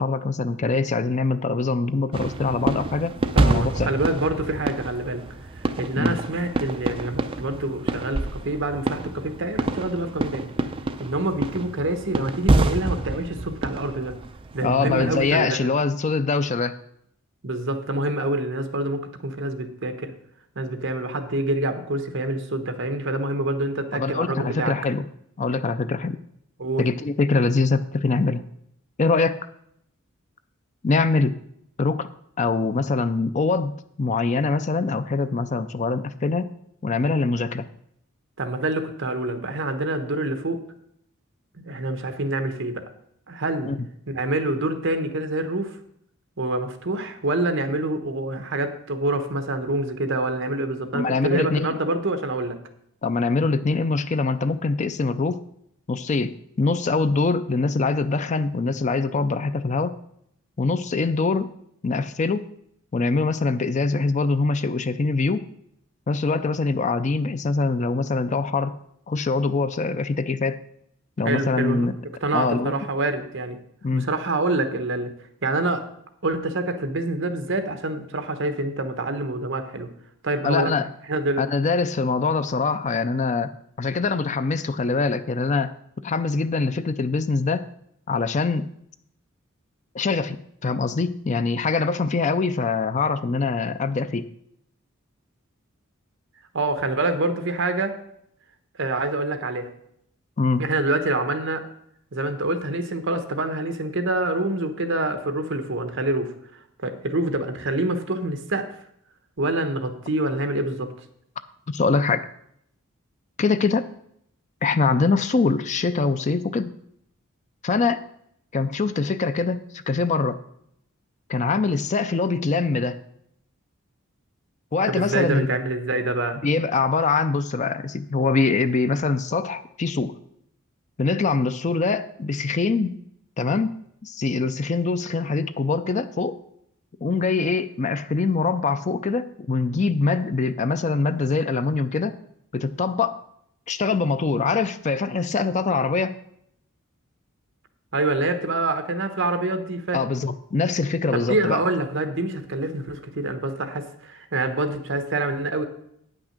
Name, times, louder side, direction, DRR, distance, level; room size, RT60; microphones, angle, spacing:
voice 1, 0.0-3.9 6.0-6.2 14.6-16.8 23.9-25.0 25.4-26.2 26.8-28.4 29.0-29.4 30.8-31.3 31.8-32.1 32.4-33.7 34.0-36.5 36.8-37.6 43.6-43.8 50.9-51.7 53.0-55.4 55.9-59.9 60.6-61.5 61.8-62.5 62.9-65.5 66.1-68.7 69.1-70.6 71.2-71.9 72.3-72.7 73.8-74.1 80.4-80.9 81.4-83.5 83.8-85.7 86.0-87.7 88.1-88.7 89.9-94.2 100.4-100.6 111.7-112.3 113.4-113.9 114.6-116.7 117.6-118.0 118.5-120.4 121.3-123.0 124.7-125.5 126.4-130.2 131.0-133.0 133.4-136.4 137.0-142.2 142.5-143.2 143.7-146.2 149.9-151.6, left 4 dB, 35° left, 12 dB, 0.4 m, -23 dB
sound 1, 2.1-15.4, right 2 dB, 25° right, 0.5 m, -27 dB
voice 2, 3.4-5.2 5.6-10.5 11.0-14.1 14.5-15.7 17.4-20.1 20.6-24.7 26.6-26.8 38.4-40.6 41.5-42.8 43.3-43.7 44.1-45.8 46.4-52.6 71.2-71.9 72.2-73.6 73.9-75.1 75.4-75.8 76.2-79.9 80.2-81.4 96.5-97.9 98.8-99.7 100.6-101.6 102.1-106.3 106.8-108.7 109.4-110.9 124.9-126.4 147.9-150.0 151.1-155.6, right 2 dB, 60° right, 8 dB, 1.1 m, -26 dB
9.0 x 6.1 x 6.5 m, 0.72 s
head